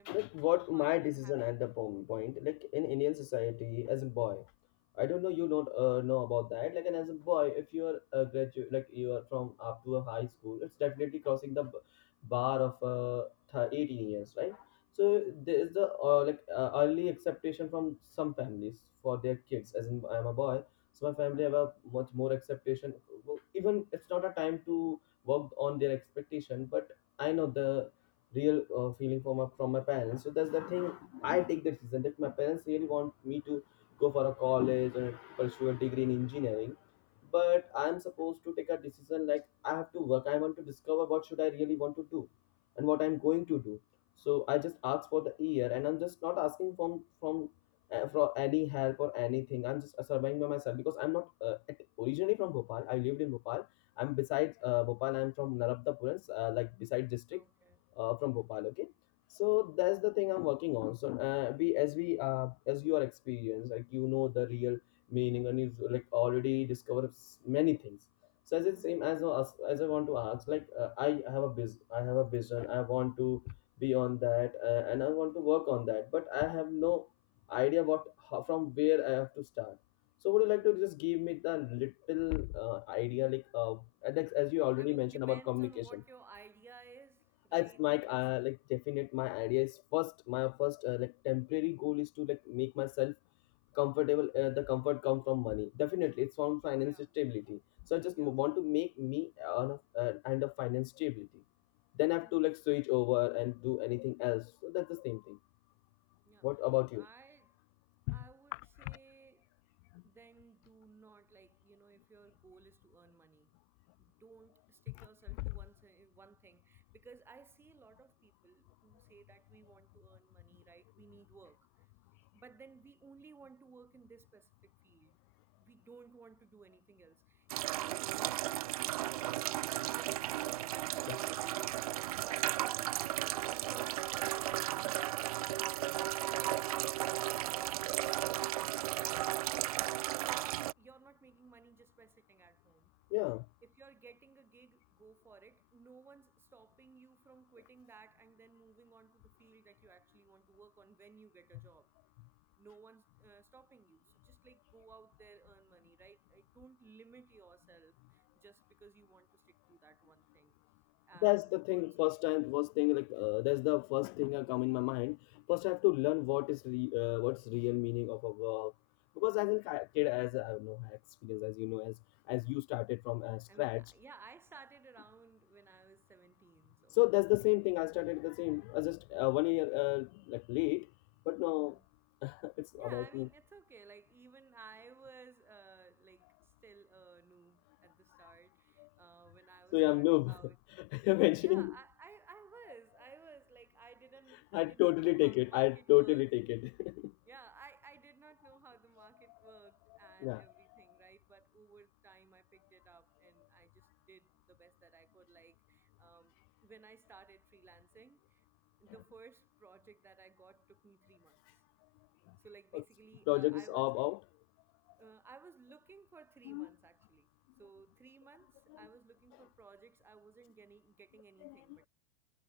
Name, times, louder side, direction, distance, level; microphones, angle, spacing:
voice 1, 0.0-4.5 5.0-14.6 15.0-20.7 21.0-25.0 25.3-26.9 27.2-27.9 28.3-33.6 34.0-36.8 37.3-42.3 42.8-43.8 44.2-47.5 47.9-53.7 54.0-57.4 58.0-58.9 59.3-64.8 65.1-68.0 68.5-73.5 73.8-77.1 77.5-79.8 80.2-86.0 87.5-93.2 93.7-97.6 97.9-101.4 102.0-105.4 106.4-107.1 108.1-108.2 108.5-109.0 109.9-110.0 131.1-131.2 143.1-143.5 161.2-168.7 169.2-172.0 172.3-173.8 176.9-180.9 181.3-181.8 182.2-183.3 188.1-188.2 188.8-188.9 189.7-190.4 190.7-191.7 194.5-197.1 200.2-200.4 200.7-200.8 212.7-212.8 213.3-214.2 216.5-216.7 221.4-221.6, left 34 dB, 40° left, 0.4 m, -33 dB
voice 2, 0.7-1.6 5.3-5.5 15.2-15.4 37.4-37.6 43.0-43.2 57.3-57.8 58.2-58.5 59.6-59.8 68.7-69.0 80.6-80.9 84.8-88.3 96.8-97.1 98.1-98.3 102.2-102.4 106.2-106.5 106.9-107.5 108.1-109.5 110.0-113.5 114.0-121.9 122.3-125.2 125.6-137.4 137.7-138.0 138.9-142.9 143.6-151.9 152.6-160.5 161.1-162.1 166.0-166.2 173.5-177.0 178.5-178.7 181.5-181.8 182.8-190.6 191.4-196.2 197.3-206.4 206.6-208.4 208.8-211.6 212.4-213.9 215.0-217.3 217.6-221.9, right 5 dB, 10° right, 4.4 m, -58 dB
sound 1, 127.5-140.7, right 14 dB, 75° right, 0.7 m, -35 dB
supercardioid pair, 145°, 19 cm